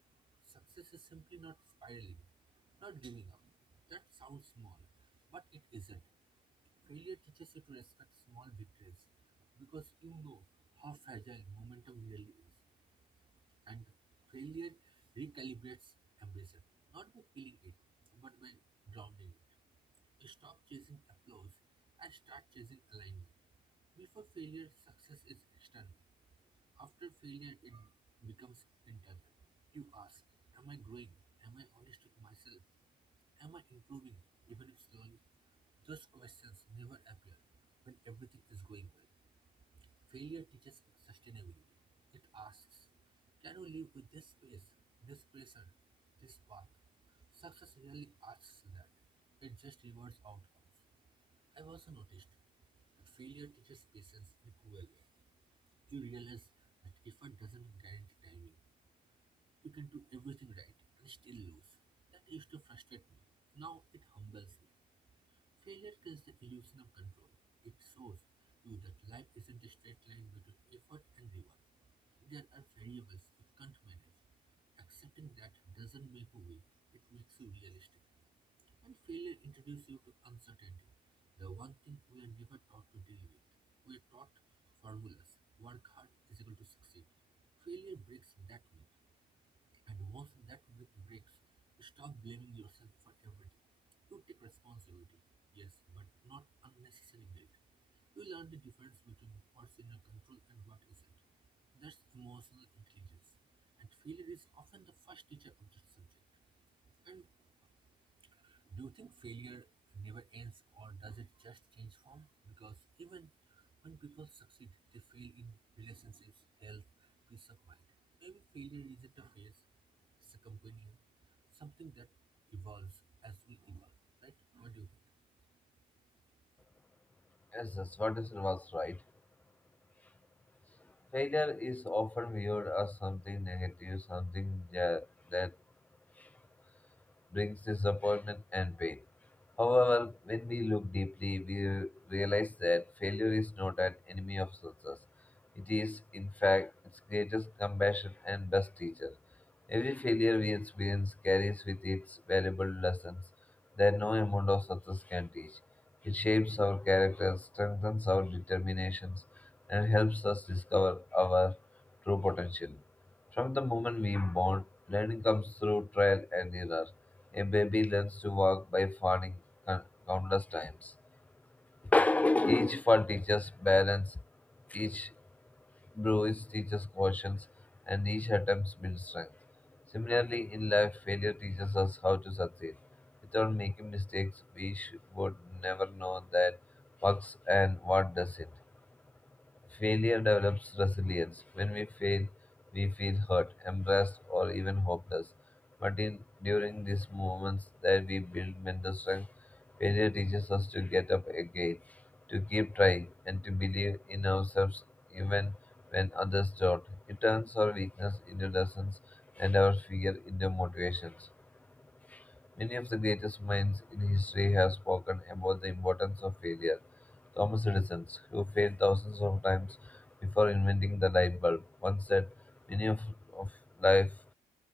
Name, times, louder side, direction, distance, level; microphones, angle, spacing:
voice 1, 0.0-126.6, right 5 dB, 30° right, 3.5 m, -54 dB
voice 2, 127.5-129.0 131.1-135.5 136.2-136.3 137.3-139.0 139.6-145.0 145.6-146.7 147.1-149.2 149.7-153.2 153.8-155.6 156.0-161.6 162.1-162.8 163.3-166.9 167.3-169.4 169.7-170.9 171.8-174.2 174.7-175.1 175.9-177.5 177.9-179.3 179.9-182.8 183.3-186.6 187.0-188.5 189.7-192.3 192.7-195.3 195.8-199.3 199.7-202.0 202.3-204.8 205.1-205.6 205.9-211.3 212.1-216.8 217.3-222.3 222.7-224.2, left 2 dB, 10° left, 0.5 m, -31 dB
cardioid pair, 110°, 17 cm